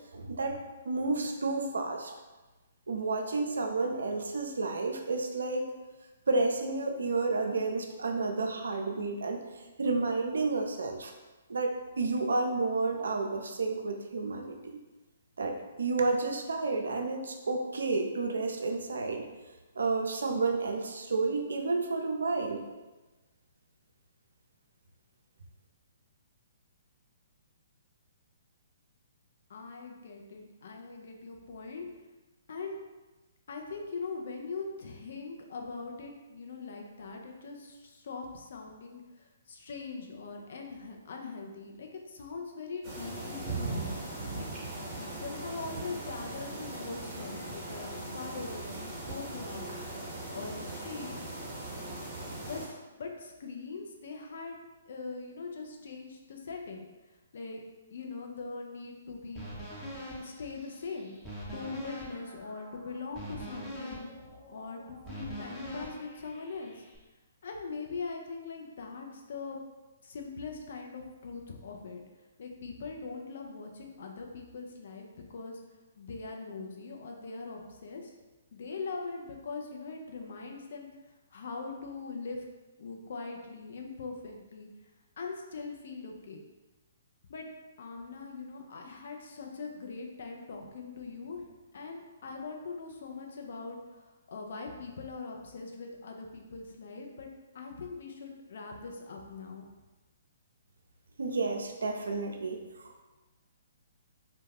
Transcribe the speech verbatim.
that moves too fast. Watching someone else's life is like pressing your ear against another heartbeat and reminding yourself that you are not out of sync with humanity, that you are just tired and it's okay to rest inside uh, someone else's story even for a while. I get it. I get your point. And I think, you know, when you think about it, you know, like that, it just stops sounding strange or un- unhealthy. Like it sounds very deeply human. Like people often gather to watch sunset or fireworks, overnight, or streets. But but screens, they had uh, you know just changed the setting. Like, you know the need to be stay the same, to witness or to belong to something or to feel time pass with someone else. And maybe I think like that's the simplest kind of truth of it. Like people don't love watching other people's life because they are nosy or they are obsessed. They love it because, you know it reminds them how to live uh, quietly, imperfectly, and still feel okay. But Amna, you know, I had such a great time talking to you, and I want to know so much about uh, why people are obsessed with other people's life. But I think we should wrap this up now. Yes, definitely.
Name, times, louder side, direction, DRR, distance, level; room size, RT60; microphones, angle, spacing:
voice 1, 0.1-0.6 0.8-2.1 2.9-5.7 6.3-9.4 9.8-11.1 11.5-14.8 15.4-19.3 19.8-22.6 101.2-103.0, right 3 dB, 75° right, 3 dB, 0.3 m, -31 dB
voice 2, 29.5-31.9 32.5-32.8 33.5-43.9 44.4-44.5 45.0-49.8 50.3-51.3 52.5-54.6 54.9-56.8 57.3-57.6 57.9-59.5 60.2-61.2 61.5-66.7 67.4-69.6 70.0-72.0 72.4-75.6 76.0-78.1 78.5-80.9 81.3-82.5 82.8-84.7 85.2-86.4 87.3-87.5 87.8-91.4 91.7-97.3 97.5-99.7, left 4 dB, 60° left, 1 dB, 0.4 m, -41 dB
sound 1, 42.8-52.7, right 2 dB, 25° right, 0.8 m, -39 dB
sound 2, 59.4-67.0, equal, 10° left, 0.7 m, -43 dB
2.3 x 2.1 x 3.3 m, 1.2 s
figure-of-eight pair, 130°, 0 cm